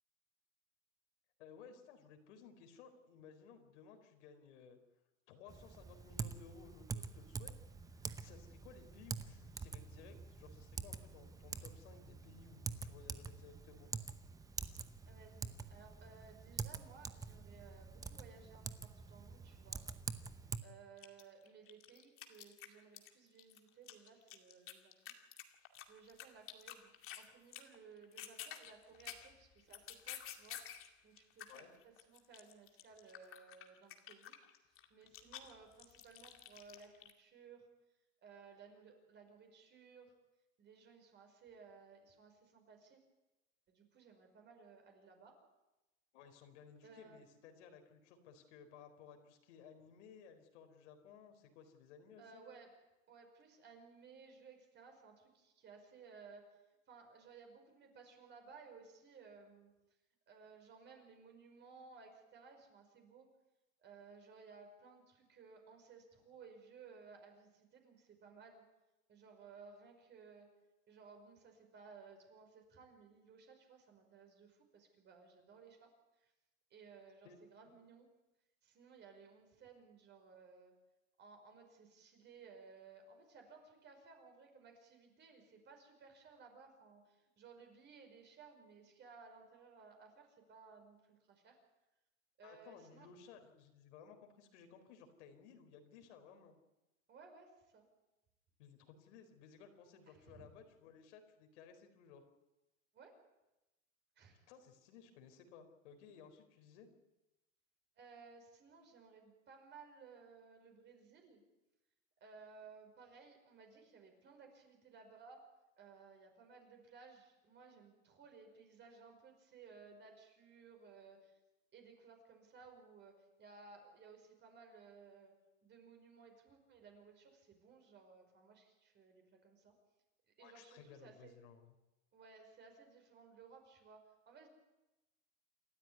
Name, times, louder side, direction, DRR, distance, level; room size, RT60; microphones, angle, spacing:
voice 1, 1.4-4.8 5.3-7.5 7.8-13.9 31.5-31.7 46.1-52.4 77.2-77.4 92.4-96.5 98.6-102.2 104.5-106.9 130.4-131.6, left 6 dB, 60° left, 6 dB, 4.2 m, -58 dB
Typing, 5.5-20.6, right 4 dB, 10° right, 0.8 m, -46 dB
voice 2, 15.1-19.8 20.6-24.9 25.9-34.3 34.6-37.7 38.2-40.1 40.6-43.0 43.7-45.4 46.8-47.2 52.2-52.7 53.1-56.5 56.9-59.7 60.3-63.3 63.8-68.6 69.1-70.5 70.9-75.9 76.2-76.3 76.7-78.1 78.6-80.7 81.2-91.6 92.4-93.1 97.1-97.9 100.1-100.5 102.9-103.1 104.2-104.4 108.0-111.4 112.2-115.4 115.8-121.4 121.7-125.4 125.6-129.7 130.4-131.3 132.1-134.5, right 5 dB, 25° right, 4 dB, 5.3 m, -59 dB
sound 1, 20.6-20.7 21.0-23.1 23.4-27.3 27.5-27.8 28.0-30.9 31.2-37.1, left 11 dB, 35° left, 2.3 m, -50 dB
28.0 x 13.0 x 9.5 m, 1.0 s
supercardioid pair, 135°, 39 cm